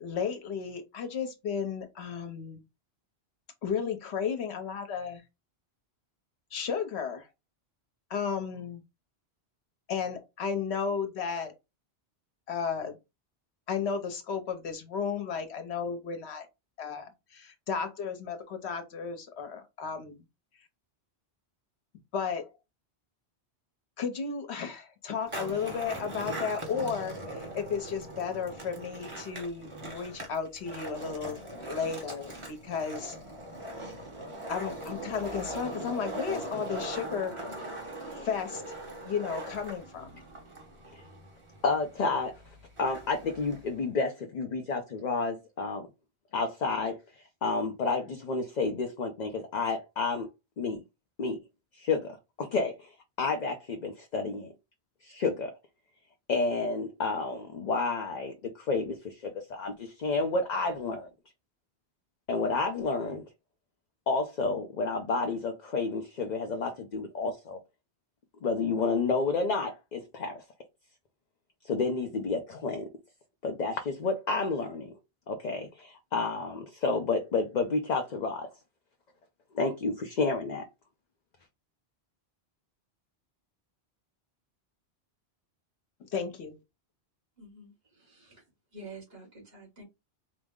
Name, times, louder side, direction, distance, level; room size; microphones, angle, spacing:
voice 1, 0.0-2.6 3.6-5.2 6.5-7.3 8.1-8.8 9.9-11.5 12.5-13.0 13.7-16.5 16.8-20.2 22.1-22.5 24.0-31.4 31.7-32.3 32.6-33.1 34.5-37.3 38.1-38.8 39.0-40.1 86.1-86.6, left 6 dB, 80° left, 1.1 m, -33 dB
Skateboard, 25.2-43.8, right 1 dB, 30° right, 1.1 m, -41 dB
voice 2, 41.6-42.4 42.8-45.9 46.3-47.0 47.4-50.3 50.6-50.8 51.2-51.4 51.7-52.9 53.2-54.5 55.0-55.5 56.3-61.1 62.3-63.2 64.1-67.6 68.4-70.4 71.6-72.9 73.4-74.9 75.3-78.5 79.5-80.7, left 3 dB, 50° left, 0.6 m, -30 dB
voice 3, 87.4-88.4 88.7-89.8, right 2 dB, 60° right, 2.7 m, -48 dB
4.7 x 2.0 x 3.6 m
omnidirectional pair, 1.1 m